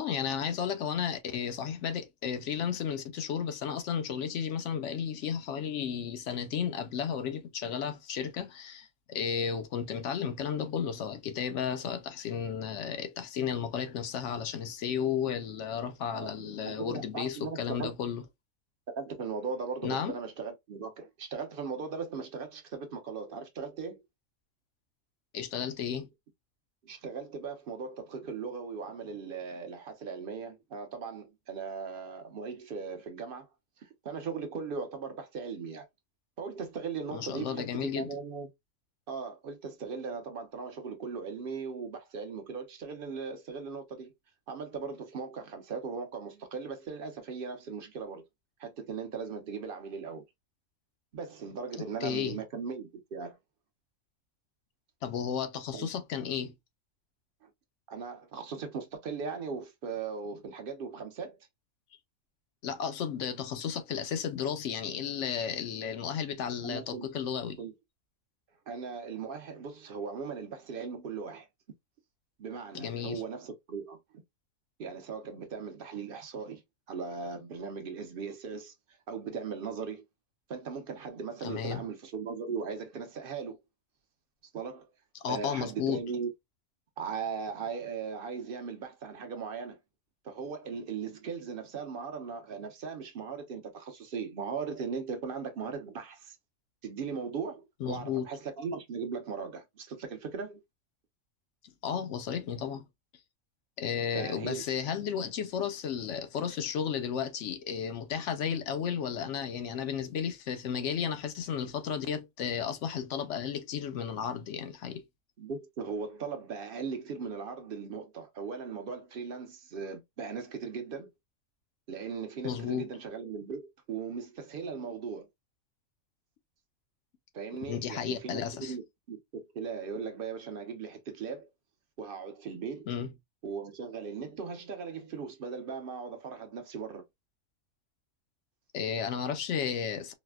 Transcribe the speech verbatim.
اه يعني انا عايز اقول لك، هو انا آه، صحيح بادئ آه، فريلانس من ست شهور، بس انا اصلا شغلتي دي مثلا بقالي فيها حوالي سنتين. قبلها اوريدي كنت شغالها في شركه، آه، وكنت متعلم الكلام ده كله، سواء كتابه، سواء تحسين آه، تحسين المقالات نفسها علشان السيو، الرفع على الوورد عارف بريس ان انا والكلام ده اشتغلت كله. اشتغلت في الموضوع ده برضه، بس انا نعم. ما اشتغلتش في الموضوع ك- اشتغلت في الموضوع ده بس ما اشتغلتش كتابة مقالات. عارف اشتغلت ايه؟ اشتغلت ايه؟ اشتغلت بقى في موضوع التدقيق اللغوي وعمل ال- الابحاث العلميه. انا طبعا انا معيد في في الجامعه، فانا شغلي كله يعتبر بحث علمي يعني. فقلت استغل ما النقطه شاء دي الله، في ده حته جميل ان جدا. انا اه قلت استغل. انا طبعا طالما شغلي كله علمي وبحث علمي وكده، قلت استغل استغل النقطه دي. عملت برضه في موقع خمسات وفي موقع مستقل، بس للاسف هي نفس المشكله برضه، حته ان انت لازم تجيب العميل الاول. بس لدرجه ان انا ما اوكي. كملتش يعني. طب وهو تخصصك كان ايه؟ انا تخصصي في مستقل يعني، وفي وفي الحاجات وفي خمسات. لا، اقصد تخصصك في الاساس الدراسي، يعني ايه ال- ال- المؤهل بتاع انا التدقيق اللغوي؟ كنت انا المؤهل. بص، هو عموما البحث العلمي كل واحد، بمعنى جميل. هو نفس الطريقه. يعني سواء كانت بتعمل تحليل احصائي على برنامج الاس بي اس اس، او بتعمل نظري. فانت ممكن حد مثلا يكون تمام. عامل فصول نظري وعايزك تنسقها له، وصل لك؟ آه، اه، حد مظبوط. تاني عا- عاي- آه، عايز يعمل بحث عن حاجه معينه. فهو السكيلز نفسها، المهاره الن- نفسها مش مهاره انت تخصص ايه، مهاره ان انت يكون عندك مهاره بحث. تديني موضوع واعرف مظبوط. ابحث لك عنه عشان اجيب لك مراجع. وصلت لك الفكره؟ اه، وصلتني طبعا. آه فهي بس هل دلوقتي فرص ال- فرص الشغل دلوقتي آه متاحة زي الأول؟ ولا أنا يعني أنا بالنسبة لي في في مجالي، أنا حاسس إن الفترة ديت آه أصبح الطلب أقل كتير من العرض، يعني الحقيقة. بص، هو الطلب بقى اقل كتير من العرض. النقطه اولا، موضوع الفريلانس آه، بقى ناس كتير جدا، لان في ناس كتير جدا مظبوط. شغاله من البيت ومستسهله الموضوع. فاهمني؟ دي يعني في حقيقة ناس كتير للأسف. مستسهله، يقول لك بقى يا باشا انا هجيب لي حته لاب وهقعد في البيت مم. وهشغل النت وهشتغل اجيب فلوس، بدل بقى ما اقعد افرهد نفسي بره. آه أنا معرفش.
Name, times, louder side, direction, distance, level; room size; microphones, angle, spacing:
voice 1, 0.0-18.2 19.8-20.2 25.3-26.1 37.1-38.2 52.0-52.4 55.0-56.5 62.6-67.6 72.7-73.2 81.4-81.8 85.2-86.0 97.8-98.3 101.8-102.8 103.8-115.0 122.4-122.9 127.7-128.7 132.9-133.1 138.7-140.1, left 7 dB, 70° left, 0.8 m, -33 dB
voice 2, 16.1-17.9 19.0-24.0 26.8-33.5 33.8-35.8 36.4-38.5 39.1-44.1 44.5-48.2 48.6-50.2 51.1-53.4 55.7-55.9 57.4-57.5 57.9-61.4 66.6-67.1 67.6-67.7 68.7-71.5 72.4-74.0 74.8-76.6 76.9-78.7 79.1-80.0 80.5-83.6 84.5-84.9 85.3-86.3 87.0-89.8 90.2-96.4 96.8-100.6 104.1-104.6 115.4-121.1 121.9-125.3 127.3-131.5 132.0-132.9 133.4-137.0, right 5 dB, 50° right, 0.7 m, -38 dB
4.0 x 2.0 x 2.2 m
omnidirectional pair, 1.4 m